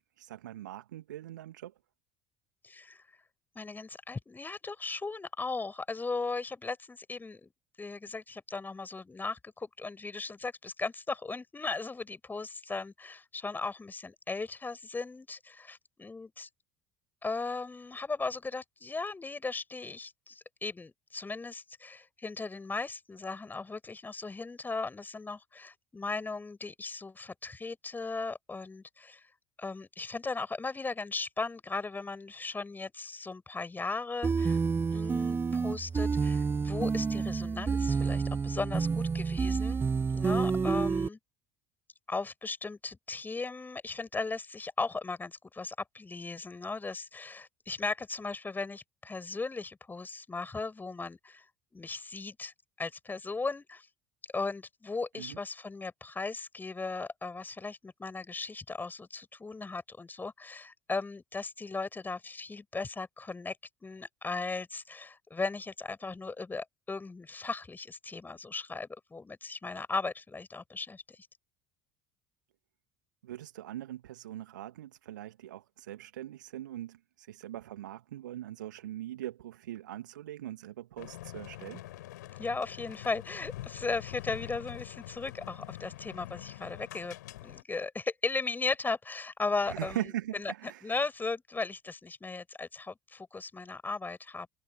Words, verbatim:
ich sage mal, Markenbild in deinem Job? Meine ganz alten ja, doch schon auch. Also, ich habe letztens eben dir gesagt, ich habe da noch mal so nachgeguckt und wie du schon sagst, bis ganz nach unten, also, wo die Posts dann schon auch 'n bisschen älter sind. Und, ähm, habe aber so gedacht: „Ja, ne, da stehe ich eben zumindest hinter den meisten Sachen auch wirklich noch so hinter und das sind noch Meinungen, die ich so vertrete.“ Und, ähm, ich finde dann auch immer wieder ganz spannend, grade wenn man schon jetzt so 'n paar Jahre, hm, postet, wo ist die Resonanz vielleicht auch besonders gut gewesen, ne, ähm, auf bestimmte Themen. Ich finde, da lässt sich auch immer ganz gut was ablesen, ne? Das ich merke zum Beispiel, wenn ich persönliche Posts mache, wo man mich sieht als Person und wo ich Mhm. was von mir preisgebe, äh, was vielleicht mit meiner Geschichte auch so zu tun hat und so, ähm, dass die Leute da viel besser connecten, als wenn ich jetzt einfach nur über irgend 'n fachliches Thema so schreibe, womit sich meine Arbeit vielleicht auch beschäftigt. Würdest du anderen Personen raten, jetzt vielleicht, die auch selbstständig sind und sich selber vermarkten wollen, ein Social-Media-Profil anzulegen und selber Posts zu erstellen? Ja, auf jeden Fall. Das, äh, führt ja wieder so 'n bisschen zurück auch auf das Thema, was ich grade wegge ge eliminiert habe. Aber, ähm, gen ne, so weil ich das nicht mehr jetzt als Hauptfokus meiner Arbeit habe.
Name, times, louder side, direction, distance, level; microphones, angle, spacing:
voice 1, 0.2-1.7 55.2-55.4 73.2-81.8 89.6-90.9, right 13 dB, 70° right, 1.8 m, -41 dB
voice 2, 2.6-3.0 3.6-7.5 7.8-16.5 17.2-29.2 29.6-34.6 34.9-39.8 40.1-41.2 42.1-51.4 51.7-53.9 54.3-63.6 63.8-71.3 82.4-87.2 87.4-90.5 90.8-94.5, left 3 dB, 20° left, 7.1 m, -37 dB
sound 1, 34.2-41.1, right 5 dB, 20° right, 1.1 m, -29 dB
sound 2, 81.0-87.6, left 16 dB, 70° left, 4.1 m, -45 dB
figure-of-eight pair, 60°, 10 cm